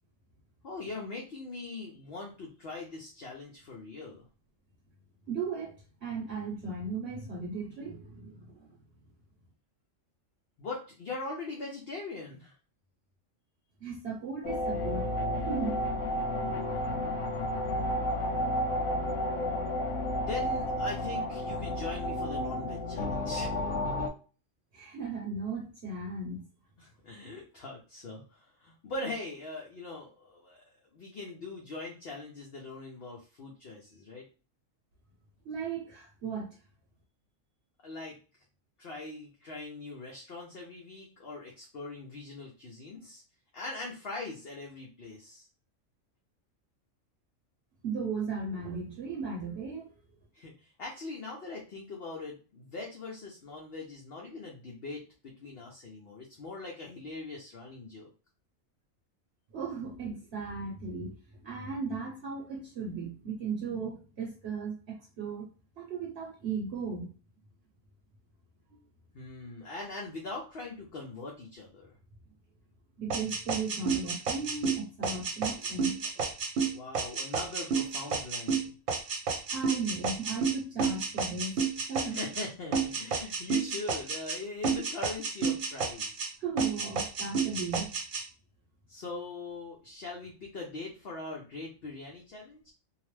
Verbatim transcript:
Oh, you're making me want to try this challenge for real. Do it, and I'll join you by solidarity. But you're already vegetarian. Support is support. Then I think you can join me for the non-veg challenge. No chance. Thought so. But hey, uh, you know, we can do joint challenges that don't involve food choices, right? Like what? Like try trying new restaurants every week or exploring regional cuisines and and fries at every place. Those are mandatory, by the way. Actually, now that I think about it, veg versus non-veg is not even a debate between us anymore. It's more like a hilarious running joke. Oh, exactly. And that's how it should be. We can joke, discuss, explore, that too without ego. Hmm. And and without trying to convert each other. Because food is not a weapon, it's about connection. Wow, another profound line. I know, I should charge for this. You should, uh, in the currency of fries. Oh, that's a deal. So, shall we pick a date for our great biryani challenge?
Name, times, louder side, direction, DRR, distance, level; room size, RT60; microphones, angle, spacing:
voice 1, 0.6-4.3 10.6-12.5 20.3-23.5 26.8-30.6 30.9-34.2 37.8-38.2 38.8-43.2 43.5-45.5 50.3-58.1 69.1-71.9 76.7-78.7 82.1-86.2 88.9-92.7, left 3 dB, 55° left, -1 dB, 0.8 m, -41 dB
voice 2, 5.3-5.7 6.0-8.7 13.8-15.1 15.4-15.8 24.7-26.4 35.4-36.5 47.8-49.9 59.5-65.5 65.8-67.1 68.7-68.8 73.0-76.0 79.5-82.2 86.4-87.9, right 4 dB, 55° right, -2 dB, 1.0 m, -36 dB
sound 1, 14.4-24.1, left 1 dB, 90° left, 1.1 m, -31 dB
sound 2, 73.1-82.5 82.7-84.4 84.6-86.3 86.6-88.2, right 5 dB, 80° right, 1.1 m, -30 dB
2.8 x 2.1 x 3.1 m, 0.34 s
omnidirectional pair, 1.4 m